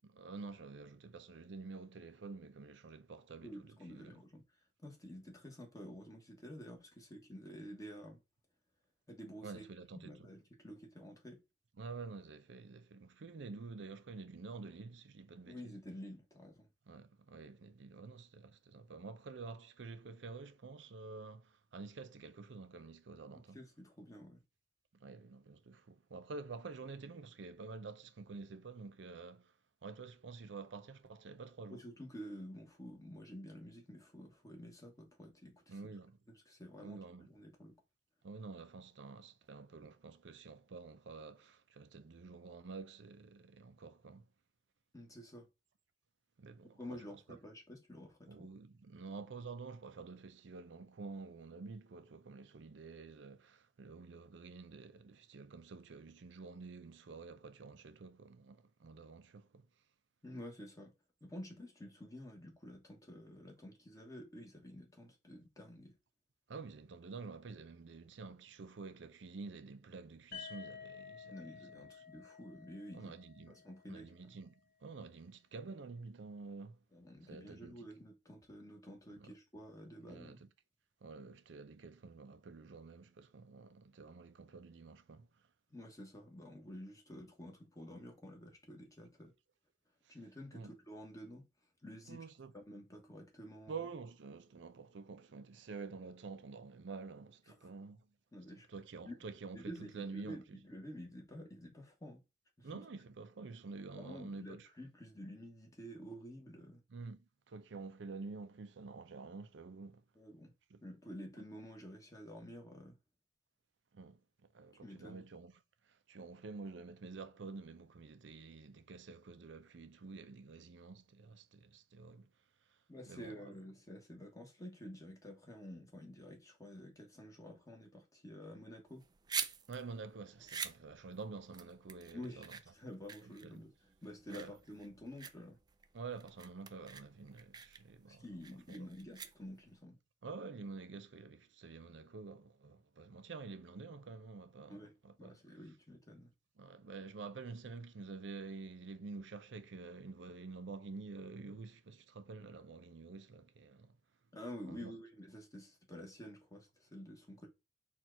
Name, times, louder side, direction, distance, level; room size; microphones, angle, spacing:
voice 1, 0.0-4.2 9.4-10.3 11.8-15.7 16.9-23.6 24.9-29.5 29.8-31.8 35.7-36.2 36.8-37.3 38.2-44.3 46.4-47.4 48.3-59.7 66.5-71.9 72.9-73.6 73.9-76.8 77.2-77.8 79.2-79.3 80.0-80.5 81.0-85.3 90.0-90.2 90.5-90.7 92.1-92.5 93.7-98.1 98.5-100.6 102.6-104.7 106.9-110.0 110.7-110.8 113.9-114.2 114.5-122.3 122.7-122.8 123.1-123.5 129.7-132.6 133.2-133.6 134.3-134.5 135.9-138.3 138.7-138.9 140.2-145.4 146.6-154.0 154.7-154.9, right 4 dB, 80° right, 0.5 m, -49 dB
voice 2, 3.4-4.4 4.8-8.2 9.1-9.6 10.0-11.4 15.5-16.7 23.5-24.4 31.7-35.8 36.5-37.7 44.9-45.5 46.8-48.5 60.2-60.9 61.2-66.0 71.3-73.2 73.5-74.3 76.9-80.4 85.7-89.3 90.1-91.5 91.8-92.2 92.5-93.8 97.5-97.7 98.3-98.7 99.0-99.1 99.5-102.2 102.6-102.8 103.9-106.8 110.1-110.5 110.8-113.0 114.8-115.2 122.9-129.0 132.1-133.7 134.0-135.6 138.1-140.0 144.7-144.9 145.2-146.3 154.3-157.5, equal, 20° left, 1.2 m, -50 dB
sound 1, 70.3-74.2, left 7 dB, 60° left, 1.9 m, -52 dB
sound 2, 128.9-139.8, right 7 dB, 25° right, 0.3 m, -46 dB
4.3 x 2.5 x 4.4 m
head